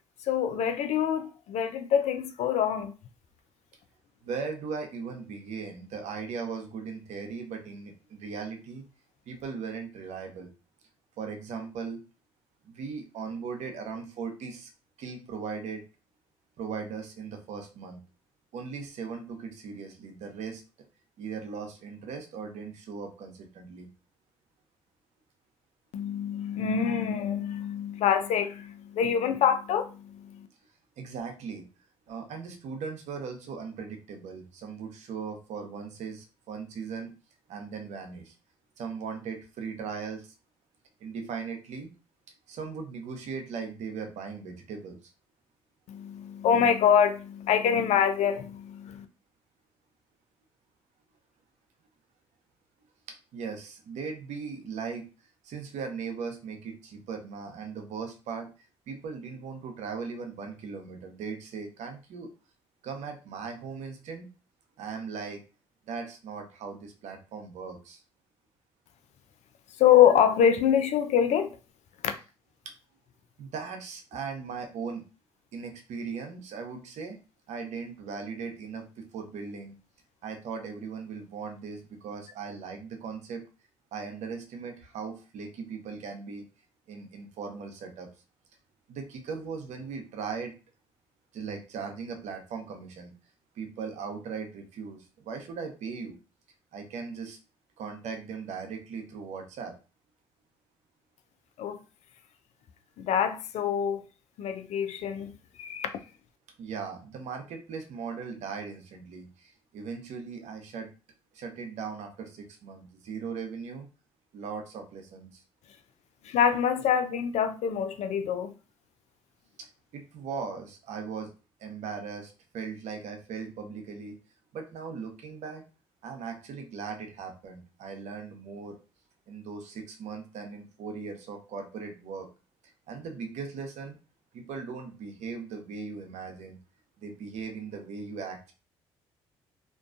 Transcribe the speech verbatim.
So where did you where did the things go wrong? Where do I even begin? The idea was good in theory, but in reality, people weren't reliable. For example, we onboarded around forty skill provided providers in the first month. Only seven took it seriously. The rest either lost interest or didn't show up consistently. Hmm. Classic. The human factor? Exactly. Uh, and the students were also unpredictable. Some would show up for one, seas- one season and then vanish. Some wanted free trials indefinitely. Some would negotiate like they were buying vegetables. Oh my god, I can imagine. Yes, they'd be like, since we are neighbors, make it cheaper now. And the worst part, people didn't want to travel even one kilometer. They'd say, can't you come at my home instant? I'm like, that's not how this platform works. So operational issue killed it? That's and my own inexperience, I would say. I didn't validate enough before building. I thought everyone will want this because I like the concept. I underestimate how flaky people can be in informal setups. The kicker was when we tried like charging a platform commission. People outright refused. Why should I pay you? I can just contact them directly through WhatsApp. Oh, that's so medication. Yeah, the marketplace model died instantly. Eventually, I shut shut it down after six months. Zero revenue, lots of lessons. That must have been tough emotionally though. It was. I was embarrassed, felt like I failed publicly. But now looking back, I'm actually glad it happened. I learned more in those six months than in four years of corporate work. And the biggest lesson, people don't behave the way you imagine. They behave in the way you act.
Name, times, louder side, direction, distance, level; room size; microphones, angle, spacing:
voice 1, 0.2-2.9 25.9-30.5 45.9-49.1 69.8-71.6 72.0-72.1 101.6-101.8 103.0-104.0 104.4-106.0 116.2-118.5, left 8 dB, 65° left, 0.4 m, -25 dB
voice 2, 4.2-8.8 9.3-10.5 11.2-12.0 12.6-14.7 15.0-15.8 16.6-18.0 18.5-20.6 21.2-23.9 31.0-31.6 32.1-37.1 37.5-38.3 38.8-40.3 41.0-41.9 42.5-45.0 53.1-55.1 55.4-58.5 58.9-62.3 62.8-64.3 64.8-65.4 65.9-68.0 72.6-72.7 73.4-75.0 75.5-77.2 77.5-79.7 80.2-83.4 83.9-86.5 86.9-88.1 88.9-90.5 91.3-93.1 93.5-96.2 96.7-97.4 97.8-99.7 106.6-110.9 111.3-113.9 114.3-115.4 119.6-119.7 119.9-121.3 121.6-124.2 124.5-125.6 126.0-128.8 129.3-132.3 132.9-134.0 134.3-136.6 137.0-138.5, right 5 dB, 65° right, 0.7 m, -38 dB
2.5 x 2.2 x 2.4 m
hypercardioid pair, 60°, 13 cm